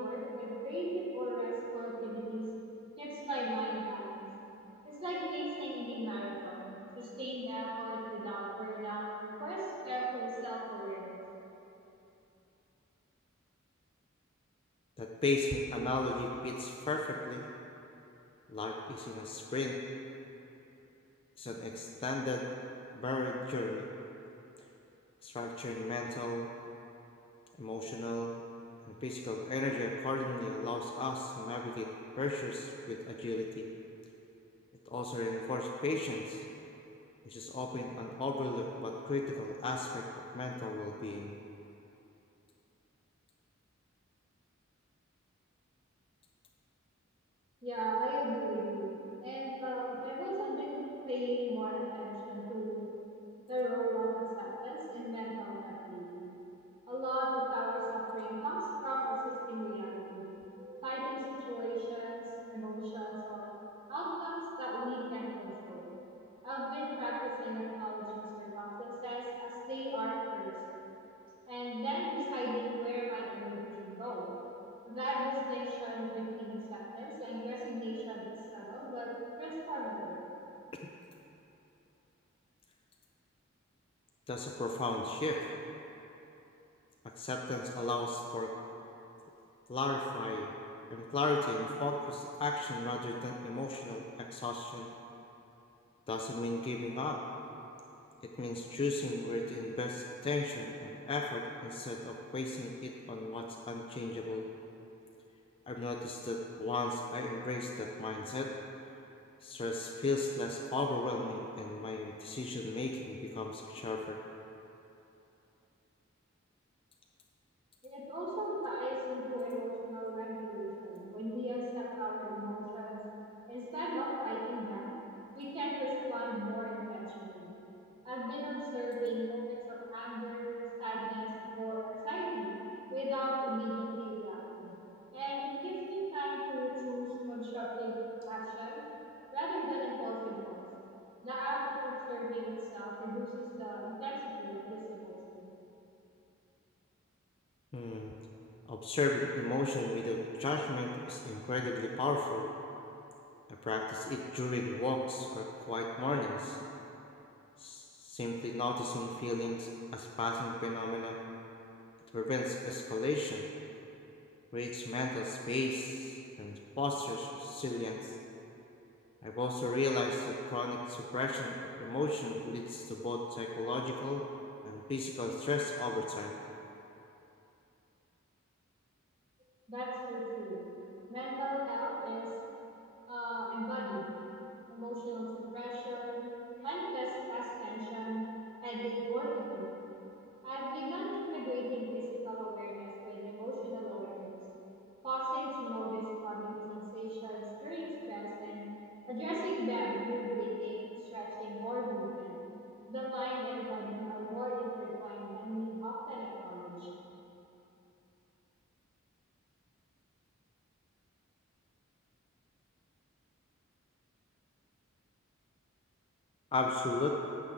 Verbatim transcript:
with basic or restful activities keeps my mind balanced. It's like racing in a marathon. Sustained effort without burnout requires careful self awareness. That pacing analogy fits perfectly. Life isn't a sprint, it's an extended, varied journey, structuring mental, emotional, and physical energy accordingly allows us to navigate pressures with agility. It also reinforces patience, which is often an overlooked but critical aspect of mental well being. Yeah, I agree with you. And um, I've also been paying more attention to the role of acceptance in mental well being. A lot of our suffering comes from resisting reality, fighting situations, emotions, or outcomes that we can't control. I've been practicing acknowledging circumstances as they are first, and then deciding where my energy should go. That distinction between acceptance and resignation is subtle but transformative. That's a profound shift. Acceptance allows for clarify and clarity and focused action rather than emotional exhaustion. Doesn't mean giving up. It means choosing where to invest attention and effort instead of wasting it on what's unchangeable. I've noticed that once I embrace that mindset, stress feels less overwhelming and my decision making becomes sharper. It also ties into emotional regulation. When we accept our emotions instead of fighting them, we can respond more intentionally. I've been observing moments of anger, sadness, or anxiety without immediately reacting. And it gives me time to choose constructive action rather than impulsive ones. The act of observing itself reduces the intensity of these emotions. Hmm. Observing emotion without judgment is incredibly powerful. I practice it during walks or quiet mornings, simply noticing feelings as passing phenomena. It prevents escalation, creates mental space, and fosters resilience. I've also realized that chronic suppression of emotion leads to both psychological and physical stress over time. That's so true. Mental health is uh, embodied. Emotional suppression manifests as tension, headache, or fatigue. I've begun integrating physical awareness with emotional awareness, pausing to notice bodily sensations during stress and addressing them through breathing, stretching, or movement. The mind and body are more intertwined than we often acknowledge. Absolute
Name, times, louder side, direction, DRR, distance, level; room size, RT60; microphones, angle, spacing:
voice 1, 0.0-2.4 3.0-4.3 4.8-11.2 47.6-48.9 49.2-50.8 51.0-52.8 53.5-56.3 56.9-60.3 60.6-63.5 63.9-65.9 66.4-70.6 71.5-74.3 74.8-79.1 79.4-80.2 117.8-123.0 123.5-124.9 125.3-127.6 128.0-132.5 132.9-134.8 135.1-138.0 138.3-138.8 139.3-140.6 141.2-145.5 179.7-180.6 181.1-182.3 183.1-184.0 184.7-186.3 186.6-188.2 188.6-189.7 190.4-194.4 195.0-198.6 199.1-202.4 202.9-206.9, right 1 dB, 25° right, -6 dB, 1.6 m, -37 dB
voice 2, 15.0-17.4 18.5-19.8 21.4-22.5 22.9-23.9 25.2-26.5 27.6-28.4 28.9-33.7 34.9-36.4 37.3-40.1 40.3-41.3 80.8-80.9 84.3-85.5 87.2-88.5 89.7-90.5 90.9-94.9 96.1-97.2 98.2-104.5 105.7-108.5 109.4-114.2 147.7-148.1 148.7-152.5 153.6-156.6 157.6-161.2 162.1-163.5 164.5-168.1 169.2-174.2 174.6-176.4 216.5-217.1, left 2 dB, 25° left, 2 dB, 0.4 m, -35 dB
9.1 x 4.0 x 6.4 m, 2.9 s
head